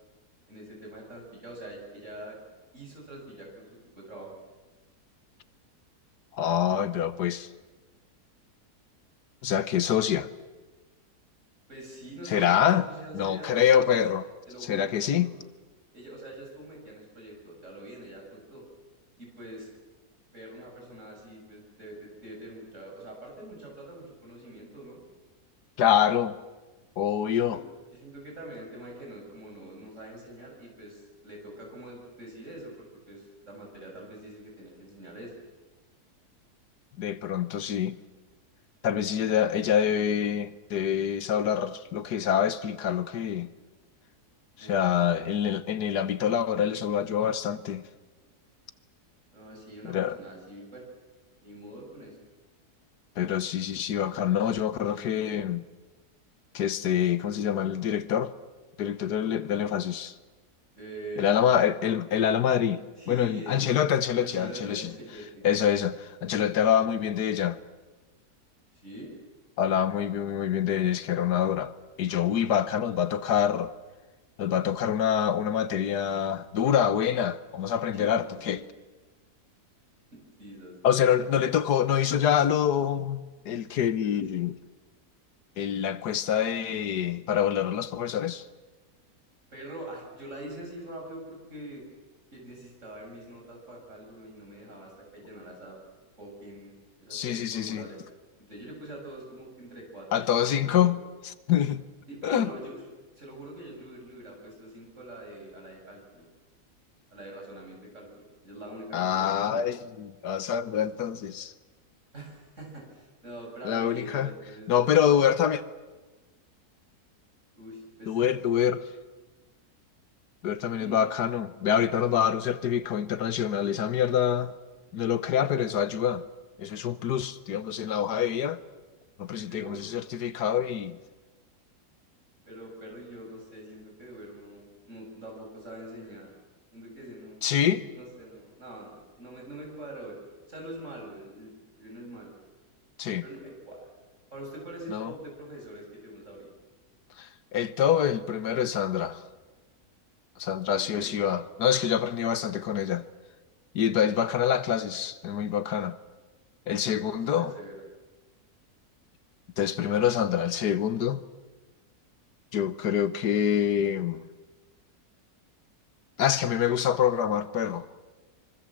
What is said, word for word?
en ese tema de Traspilla? O sea, ella hizo Traspilla con su equipo de trabajo. Ay, pero pues, o sea, qué socia. Pues sí, no sé, ¿será? o sea, No sería, creo, perro. te lo ¿Será juro, que te lo sí? juro. Ella, o sea, ella estuvo metida en ese proyecto, ya lo viene, ella contó. Y pues, ver una persona así, pues, debe, debe- debe tener mucha, o sea, aparte de mucha plata, mucho conocimiento, ¿no? Claro, Yo siento, obvio. yo siento que también el tema de que no, como no, no sabe enseñar y pues le toca como decir eso, porque pues la materia tal vez dice que tiene que enseñar eso. De pronto sí. Tal vez ella, ella debe, debe hablar lo que sabe, explicar lo que, o sea, Exacto. en el, en el ámbito laboral eso ayuda bastante. No, sí, una Pero, persona así, bueno, ni modo con eso. pero sí, sí, sí, bacán. No, yo me acuerdo que, que este, ¿cómo se llama? El director, director del, del Énfasis. El Eh, Ala, el, el Ala Madrid. Bueno, el sí, Ancelotti, Ancelotti, Ancelotti, Ancelotti. Ancelotti. Eso, eso. Ancelotti hablaba muy bien de ella. Sí, Hablaba muy bien, muy bien de ella, es que era una dura. Y yo, uy, vaca, nos va a tocar, nos va a tocar una, una materia dura, buena. Vamos a aprender harto. ¿Qué? sí, A usted no, no le tocó, no hizo ya lo, el que, el, el- la encuesta de, para valorar a los profesores. pero ah, yo la hice así rápido porque que necesitaba ver mis notas para cálculo y no me dejaba hasta que llenara esa fucking, esa Sí, sí, fucking sí, sí. formulación. Entonces yo le puse a todos como que entre cuatro ¿A y todos cinco. cinco? Y, y no, yo se lo juro que yo le, le hubiera puesto cinco a la de, a la de cálculo, a la de razonamiento y cálculo. Ella es la única que no me dejó. Ay, pasando entonces. No, pero La bien, única. igual, pues, No, pero Duber también. uy, pues sí. Duber, Duber. Duber también es ¿Mm? bacano. Ve, ahorita nos va a dar un certificado internacional. Esa mierda no lo crea, pero eso ayuda. Eso es un plus, digamos, en la hoja de vida. No presentemos ese Pero, certificado y. pero, pero yo no sé, siento que Duero no, no tampoco sabe enseñar. Siento que sí, no, no Sí, sé, no, no, no, no me, no me cuadra, güey. O sea, no es malo, el, el no es malo, pero no sí. me cuadra. Para usted, ¿cuál es el top de No. profesores que tenemos ahorita? El todo, el primero es Sandra. Sandra sí o sí ¿Sí? va. No, es que yo aprendí bastante con ella. Y es, es bacana la clase, es, es muy bacana. El Está segundo, severo. entonces primero Sandra, el segundo, yo creo que... Ah, es que a mí me gusta programar, perro.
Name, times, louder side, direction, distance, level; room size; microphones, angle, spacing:
voice 1, 0.5-2.4 2.7-3.7 3.9-4.4 11.7-14.0 14.5-15.3 15.9-18.6 19.2-19.7 20.3-25.0 27.2-27.6 27.9-35.4 44.6-45.4 49.3-50.8 51.4-52.2 54.9-55.4 60.7-61.5 63.0-63.8 64.2-65.8 68.7-69.1 77.9-78.6 80.4-80.8 89.5-91.8 92.3-95.8 96.2-96.7 97.0-98.0 98.5-100.9 102.1-102.8 103.2-106.3 107.1-109.4 112.1-114.9 117.5-118.2 120.8-121.0 129.3-129.8 132.4-136.3 136.7-137.5 138.0-140.2 140.5-142.3 143.2-143.9 144.3-146.5 150.7-151.1 156.7-157.8, right 1 dB, 50° right, 7.7 m, -44 dB
voice 2, 6.3-7.5 9.4-10.3 12.3-12.8 13.1-14.2 14.6-15.3 25.8-26.4 27.0-27.6 37.0-38.0 38.8-43.5 44.6-47.8 49.8-50.2 53.2-55.6 56.5-58.3 58.8-60.1 61.2-62.8 63.1-64.9 65.4-67.6 69.6-71.7 72.0-73.7 74.4-78.6 80.8-84.6 85.6-88.4 97.1-97.8 100.1-101.0 101.2-101.8 102.2-102.5 108.9-111.5 113.6-114.3 114.7-115.6 118.1-118.8 120.4-124.5 124.9-126.2 126.6-128.6 129.2-131.0 137.4-137.8 143.0-143.2 144.9-145.1 147.2-149.2 150.4-153.0 153.7-156.0 156.7-157.5 159.6-161.2 162.5-164.2 166.2-167.9, left 9 dB, 90° left, 1.6 m, -26 dB
25.5 x 24.0 x 7.7 m
omnidirectional pair, 1.7 m